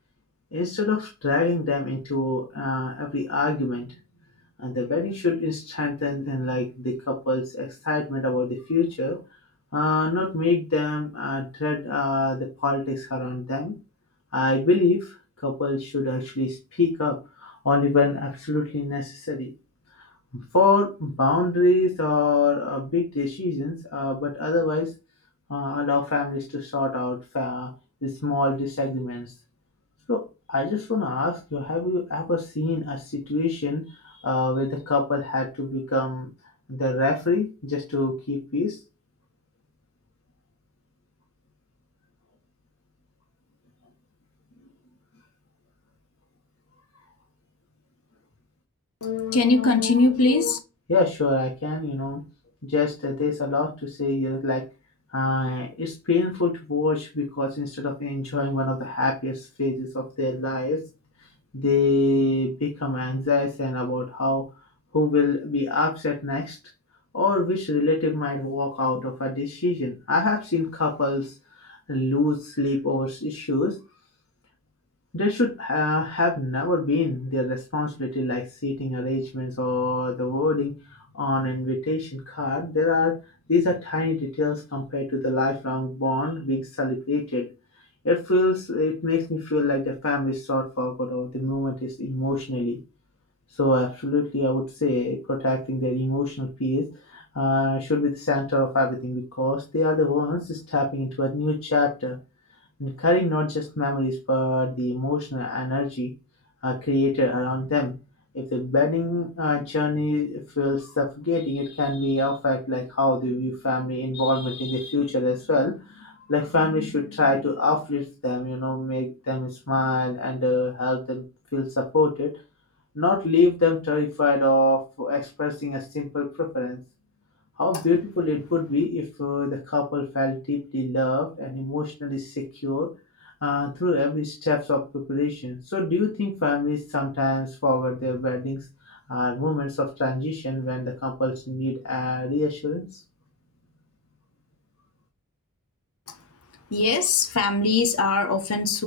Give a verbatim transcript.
Instead of dragging them into uh, every argument, and the wedding should strengthen and like the couple's excitement about the future, uh, not make them uh, dread uh, the politics around them. I believe couples should actually speak up only when absolutely necessary for boundaries or uh, big decisions, uh, but otherwise uh, allow families to sort out fa- the small disagreements. So I just want to ask you: have you ever seen a situation uh, where the couple had to become the referee just to keep peace? Can you continue, please? Yeah, sure, I can. You know, just uh, there's a lot to say here. Like, uh, it's painful to watch because instead of enjoying one of the happiest phases of their lives, they become anxious and about how who will be upset next or which relative might walk out of a decision. I have seen couples lose sleep over issues they should ha- have never been their responsibility, like seating arrangements or the wording on an invitation card. There are these are tiny details compared to the lifelong bond being celebrated. It feels it makes me feel like the family sort forgot or the moment is emotionally. So absolutely, I would say protecting their emotional peace uh, should be the center of everything because they are the ones stepping into a new chapter and carrying not just memories but the emotional energy uh, created around them. If the bedding uh, journey feels suffocating, it can be affect like how they view family involvement in the future as well. Like family should try to uplift them, you know, make them smile and uh, help them feel supported, not leave them terrified of expressing a simple preference. How beautiful it would be if uh, the couple felt deeply loved and emotionally secure uh, through every steps of preparation. So, do you think families sometimes forget their weddings are moments of transition when the couples need uh, reassurance? Yes, families are often so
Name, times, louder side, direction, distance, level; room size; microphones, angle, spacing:
voice 1, 0.5-3.9 4.6-9.2 9.7-13.7 14.3-15.1 15.4-19.5 20.5-24.9 25.5-27.7 28.0-29.3 30.1-30.2 30.5-36.3 36.7-38.8 50.9-52.2 52.6-54.6 55.1-60.8 61.5-64.4 64.9-66.6 67.1-73.8 75.1-83.1 83.5-87.5 88.0-92.8 93.6-102.2 102.8-106.1 106.6-108.0 108.3-121.2 121.5-122.3 122.9-126.8 127.6-132.9 133.2-138.6 138.9-143.0, left 2 dB, 70° left, 1.6 m, -25 dB
voice 2, 49.0-50.6 127.7-127.8 146.1-146.2 146.7-148.8, left 3 dB, 85° left, 1.2 m, -22 dB
7.7 x 3.4 x 4.7 m
head